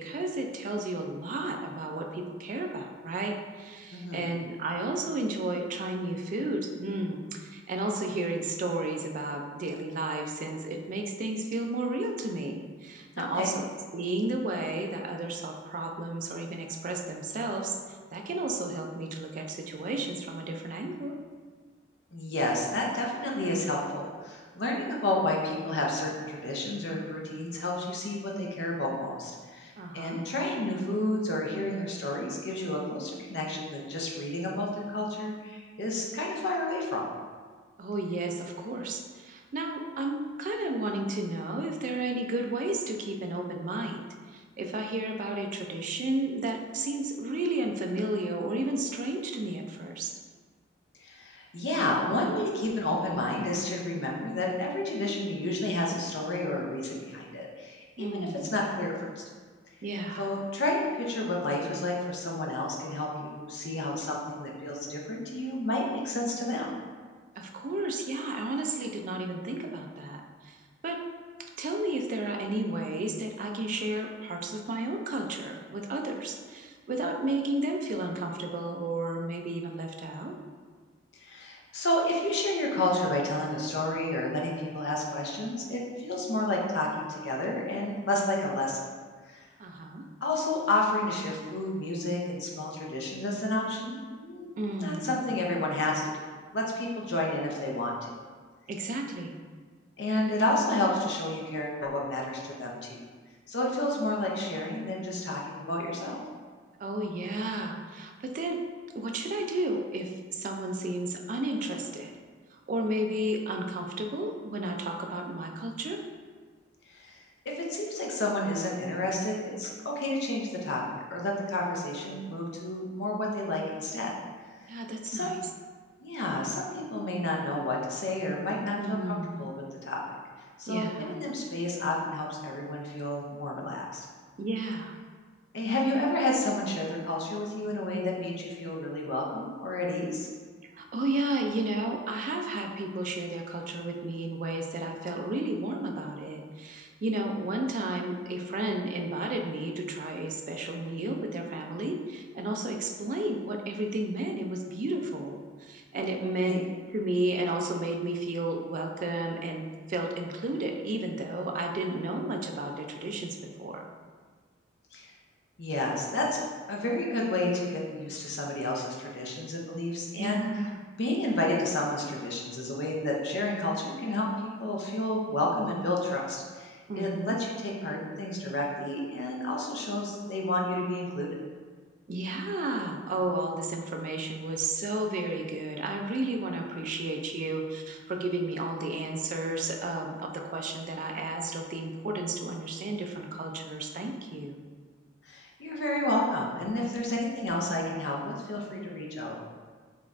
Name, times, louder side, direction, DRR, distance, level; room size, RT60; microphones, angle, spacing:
voice 1, 0.0-13.6 13.9-17.7 18.1-21.2 29.8-30.2 37.8-44.0 44.3-50.1 58.0-58.5 59.8-60.2 67.4-70.6 70.8-71.0 71.6-80.3 89.6-90.1 94.6-95.1 98.7-99.4 106.8-108.6 108.9-112.1 112.5-116.0 124.7-125.4 128.8-129.4 130.7-131.2 134.4-135.0 140.6-156.6 156.9-163.9 170.1-170.8 176.9-177.4 182.1-194.6, right 2 dB, 45° right, 3 dB, 0.3 m, -33 dB
voice 2, 3.9-4.3 13.2-13.5 22.1-37.1 51.0-59.2 60.2-66.7 81.1-88.9 89.3-89.5 90.2-94.5 94.8-96.0 96.5-98.2 100.0-103.0 103.5-106.2 116.9-117.2 117.5-120.8 121.1-124.1 125.0-125.3 126.0-129.5 129.8-130.0 130.6-134.1 135.5-140.3 156.4-156.6 164.9-165.1 165.6-166.4 166.7-170.4 171.0-181.3 195.3-199.4, left 1 dB, 70° left, -1 dB, 0.6 m, -31 dB
5.0 x 2.4 x 2.4 m, 1.5 s
head